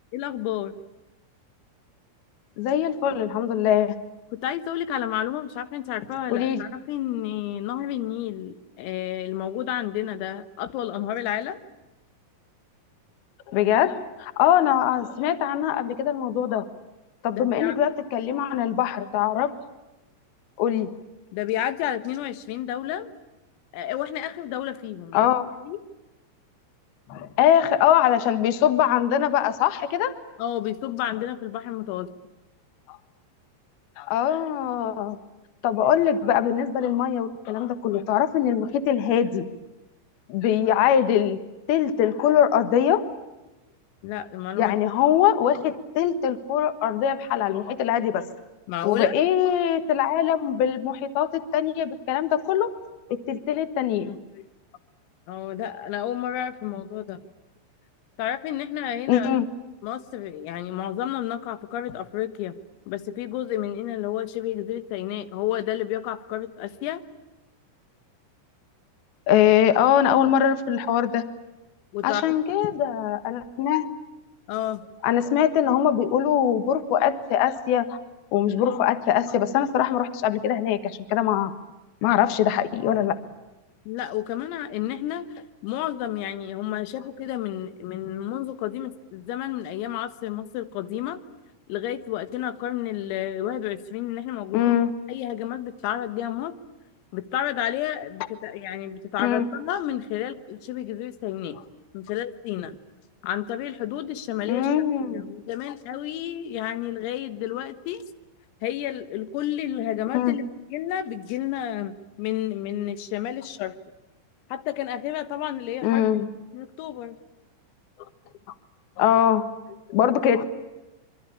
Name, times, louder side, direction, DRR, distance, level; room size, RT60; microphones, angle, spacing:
voice 1, 0.1-0.8 4.3-11.6 17.4-17.8 21.3-23.1 23.7-25.2 25.6-25.8 30.4-32.1 44.0-44.8 48.7-49.1 55.3-57.2 58.2-59.3 59.8-62.5 62.9-67.0 71.9-72.3 74.5-74.8 83.9-91.2 91.7-94.8 95.1-96.5 97.1-101.6 101.9-102.8 103.2-104.7 105.0-108.1 108.6-113.8 114.5-116.1 116.5-117.2, left 12 dB, 90° left, 11 dB, 4.2 m, -31 dB
voice 2, 2.6-4.0 6.3-6.6 13.5-16.6 17.2-19.5 20.6-20.9 25.1-25.5 27.1-30.1 32.9-33.0 34.0-35.2 35.6-39.5 40.3-41.4 41.7-43.0 44.6-48.2 48.8-52.7 53.1-54.2 59.1-59.5 69.3-71.2 72.0-73.9 75.0-78.0 78.3-81.5 82.0-83.2 94.5-94.9 99.2-99.5 104.4-105.2 110.1-110.4 115.8-116.3 119.0-119.4 119.9-120.5, left 10 dB, 60° left, 11 dB, 3.0 m, -22 dB
26.5 x 24.5 x 8.7 m, 1.0 s
omnidirectional pair, 5.9 m